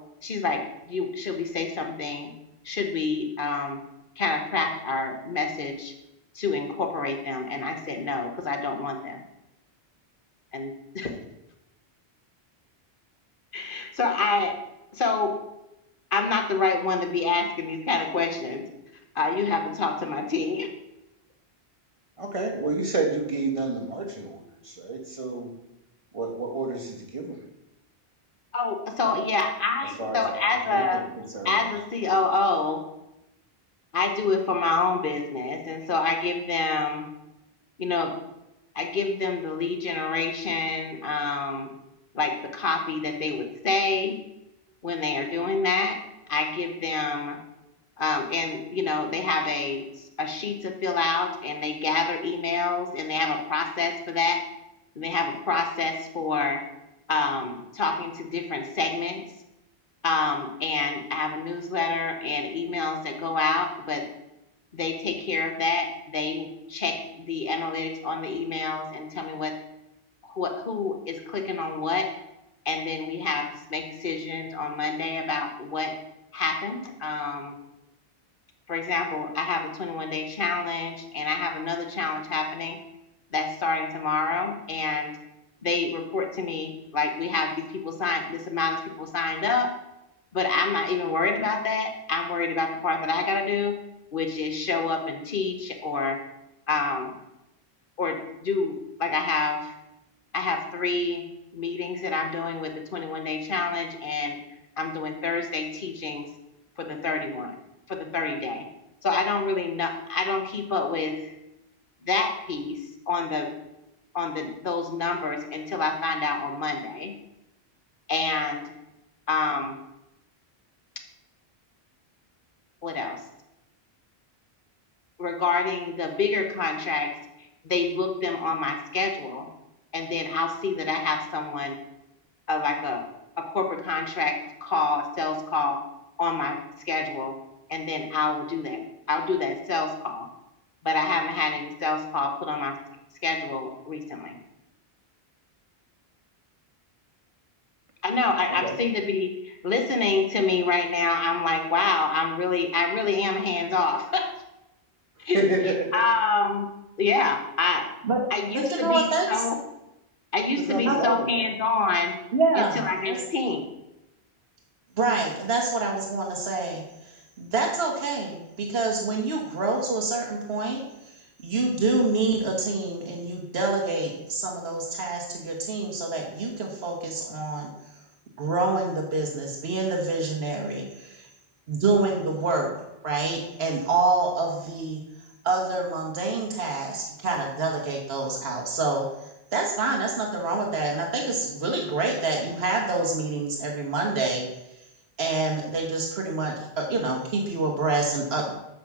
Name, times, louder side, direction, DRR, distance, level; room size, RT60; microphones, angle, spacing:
voice 1, 0.2-0.6 0.9-2.3 2.6-3.8 4.2-5.9 6.3-9.2 10.5-11.1 13.5-14.6 14.9-15.4 16.1-18.6 19.1-20.7 28.5-31.0 31.4-32.8 33.9-37.1 37.8-38.1 38.7-41.7 42.1-44.2 44.8-46.0 46.3-47.4 48.0-49.9 50.2-54.4 55.0-56.6 57.1-59.2 60.0-64.0 64.7-69.5 70.2-72.1 72.6-75.9 76.3-77.5 78.7-82.8 83.3-85.1 85.6-89.7 90.3-93.7 94.1-96.2 96.7-97.1 98.0-98.7 99.0-99.7 100.3-101.2 101.5-104.4 104.8-106.2 106.8-107.5 107.9-108.6 109.0-111.3 112.0-112.8 113.1-113.5 114.1-117.1 118.1-118.7 119.3-119.8 122.8-123.2 125.2-127.1 127.6-129.5 129.9-131.7 132.5-133.0 133.4-135.8 136.2-136.6 136.8-137.3 137.7-138.8 139.1-140.3 140.8-142.7 143.2-144.3 148.0-154.3 155.2-155.4 155.9-156.7 157.0-157.9 158.3-159.6 160.3-162.1 162.5-163.6, left 4 dB, 55° left, 4 dB, 1.3 m, -27 dB
voice 2, 22.2-25.5 26.1-27.4 29.0-29.1 29.8-30.3 30.7-31.7 148.5-148.8 155.3-156.0 160.6-161.5, right 2 dB, 30° right, 1 dB, 1.5 m, -29 dB
voice 3, 158.5-159.3 160.9-161.0 162.3-163.2 164.9-177.7 178.4-181.3 181.7-185.0 185.4-189.1 189.5-194.5 195.2-198.5, right 3 dB, 75° right, 0 dB, 1.5 m, -27 dB
7.1 x 5.3 x 7.0 m, 0.89 s
omnidirectional pair, 1.1 m